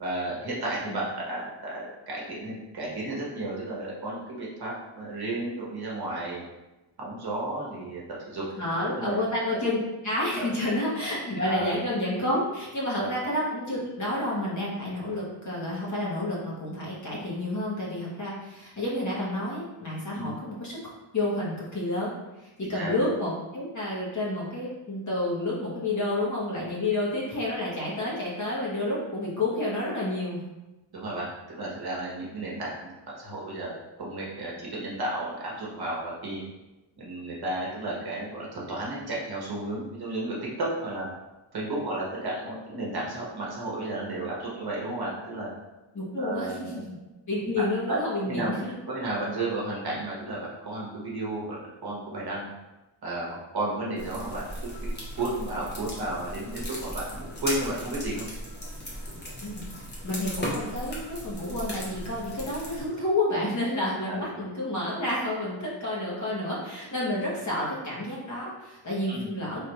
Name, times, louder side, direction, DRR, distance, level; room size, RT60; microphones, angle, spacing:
voice 1, 0.0-6.4 7.0-8.4 8.8-9.2 10.4-10.6 11.4-11.7 13.0-13.1 20.1-20.3 22.7-22.9 30.9-36.4 37.0-41.1 41.5-45.5 46.2-46.8 47.4-48.0 48.3-48.5 48.9-52.5 53.0-58.3 64.0-64.2 69.1-69.3, right 2 dB, 50° right, -4 dB, 1.1 m, -33 dB
voice 2, 8.6-9.8 10.0-22.1 22.4-30.4 45.9-46.7 47.3-48.7 59.4-59.7 60.0-69.7, left 1 dB, 35° left, -6 dB, 1.1 m, -30 dB
sound 1, 54.0-62.9, equal, 20° left, 0.8 m, -37 dB
3.4 x 2.5 x 4.3 m, 1.1 s
wide cardioid pair, 165°, 48 cm